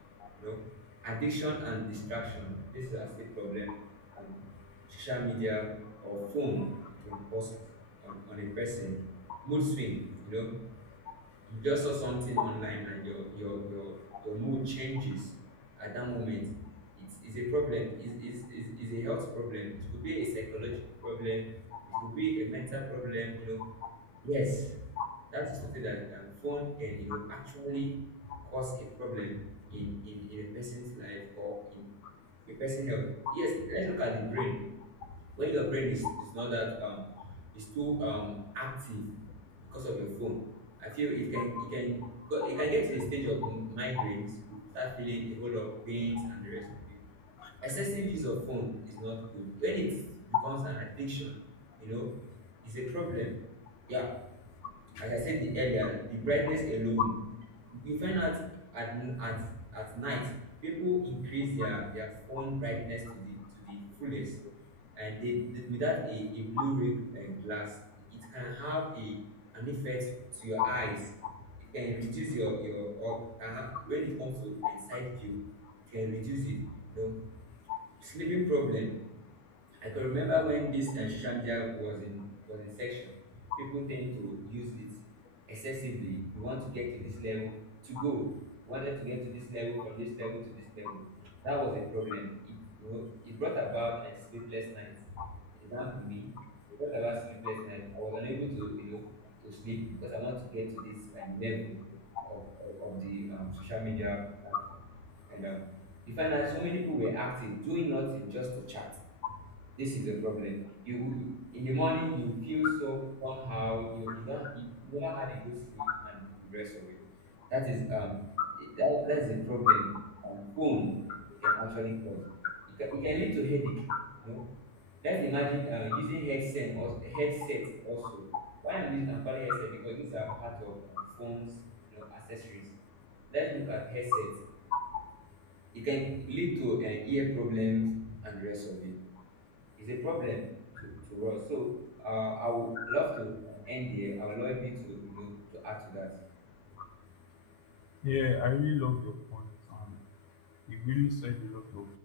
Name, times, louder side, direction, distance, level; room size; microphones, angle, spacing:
voice 1, 0.4-0.7 1.0-3.8 4.1-4.5 4.9-7.7 8.0-9.1 9.4-10.7 11.5-15.3 15.8-16.6 17.0-23.7 24.2-24.8 25.3-28.1 28.4-31.9 32.5-34.8 35.4-39.3 39.6-40.5 40.8-47.0 47.6-51.4 51.8-52.2 52.6-53.5 53.9-54.3 55.0-57.2 57.7-64.4 64.9-69.3 69.5-71.0 71.7-75.5 75.9-77.3 78.0-79.1 79.8-83.2 83.6-85.0 85.5-91.1 91.4-95.0 95.6-96.4 96.8-99.1 99.4-101.9 102.2-104.6 105.2-105.7 106.0-109.0 109.8-117.0 117.5-118.3 118.8-119.8 120.2-121.2 121.4-122.4 122.8-123.9 124.2-124.5 125.0-128.4 128.6-131.6 131.9-132.7 133.3-134.3 135.7-139.0 139.8-146.2, equal, 60° right, 3.6 m, -35 dB
voice 2, 148.0-149.1 150.8-151.9, left 7 dB, 75° left, 2.0 m, -30 dB
8.4 x 4.2 x 5.9 m
omnidirectional pair, 3.7 m